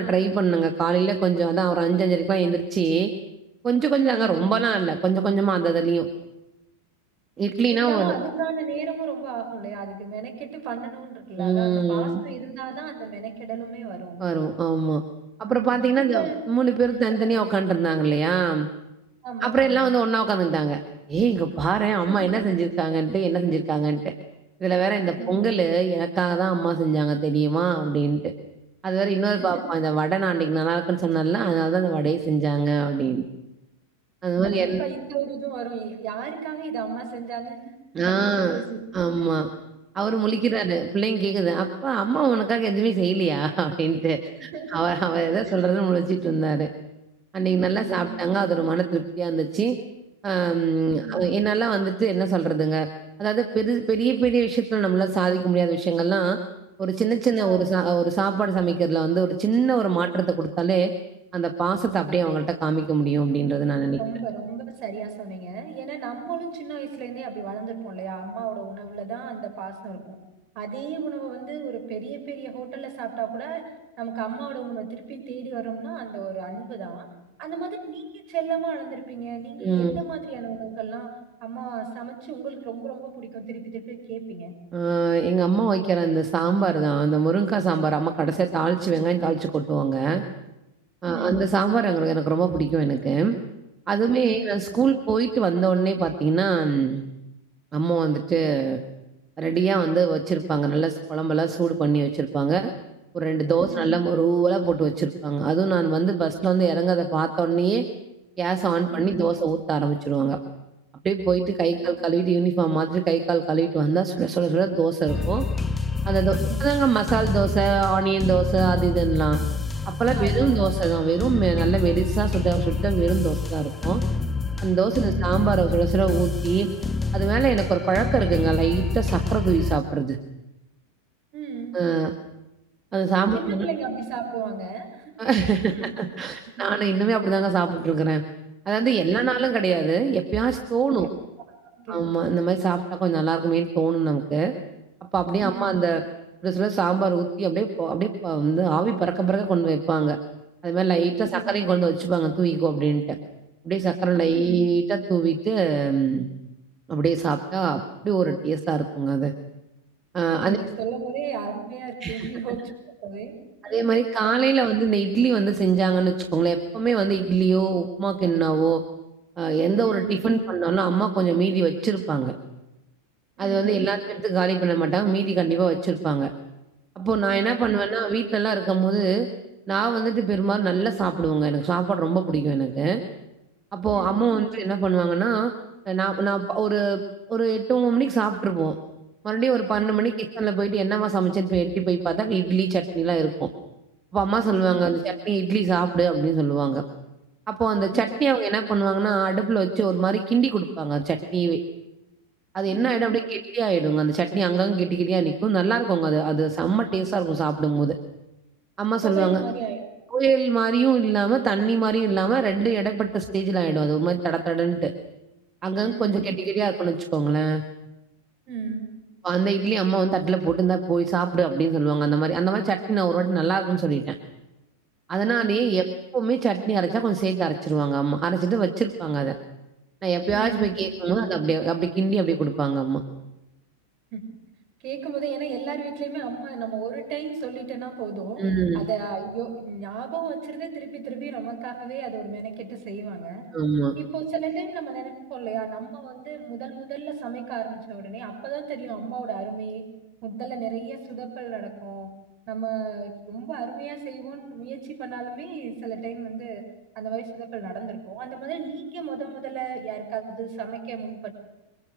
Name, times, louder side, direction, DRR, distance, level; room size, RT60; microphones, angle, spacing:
voice 1, 0.0-3.1 3.6-6.1 7.4-8.1 11.4-12.2 14.2-15.0 15.4-18.7 19.4-20.8 21.1-24.1 24.6-28.3 28.8-33.3 34.2-34.8 37.9-38.6 38.9-39.5 39.9-46.7 47.3-49.8 50.2-52.9 53.2-56.4 56.8-60.9 61.3-64.0 79.6-80.0 84.7-90.2 91.0-93.4 93.9-97.0 97.7-98.8 99.4-102.7 103.1-107.9 108.4-110.4 111.0-115.5 116.1-119.4 119.9-124.0 124.6-126.7 127.1-130.2 131.7-132.1 132.9-133.7 135.2-138.2 138.7-141.1 141.9-144.6 145.0-146.0 146.4-150.2 150.6-153.2 153.6-156.3 156.9-159.3 160.1-160.6 162.0-162.3 163.6-168.9 169.4-172.3 173.4-176.3 177.0-179.3 179.7-183.0 183.7-185.5 185.9-187.0 187.3-188.8 189.2-193.5 194.1-196.8 197.5-201.6 202.5-208.0 208.8-209.4 210.1-214.9 215.6-217.6 219.2-224.2 225.1-225.9 226.1-229.4 230.0-233.0 238.4-238.9 243.5-244.0, right 6 dB, 20° right, 6 dB, 1.9 m, -23 dB
voice 2, 3.9-4.8 7.7-14.3 15.5-16.4 16.9-17.4 19.2-20.0 22.0-22.4 25.2-25.6 29.2-29.7 34.4-37.8 38.0-38.8 39.2-39.4 40.4-40.7 44.4-44.8 45.6-45.7 47.7-48.4 51.0-51.5 57.4-57.7 64.0-70.2 70.5-73.7 74.0-77.1 77.4-84.6 91.1-91.4 94.2-94.6 103.6-104.1 108.9-109.3 111.8-112.0 116.5-116.6 120.2-120.8 125.0-125.5 131.3-131.8 133.3-135.2 135.7-135.9 136.4-136.8 139.1-139.5 141.0-141.1 141.8-142.2 145.5-145.9 151.3-151.5 154.4-154.8 160.4-162.7 163.0-163.4 163.6-163.9 164.2-164.4 169.8-170.5 173.4-173.8 177.3-177.6 183.9-184.3 189.7-190.0 194.4-194.8 197.9-198.1 202.6-203.2 209.0-209.8 215.7-216.3 218.5-219.0 225.4-225.6 230.3-231.0 234.1-234.4 234.8-238.5 238.7-243.5 243.9-249.9 250.2-252.1 252.5-256.6 256.9-261.3, right 7 dB, 40° right, 6 dB, 6.2 m, -33 dB
sound 1, 115.1-129.8, left 4 dB, 15° left, 1.2 m, -27 dB
27.0 x 23.5 x 6.6 m, 0.94 s
figure-of-eight pair, 90°, 0 cm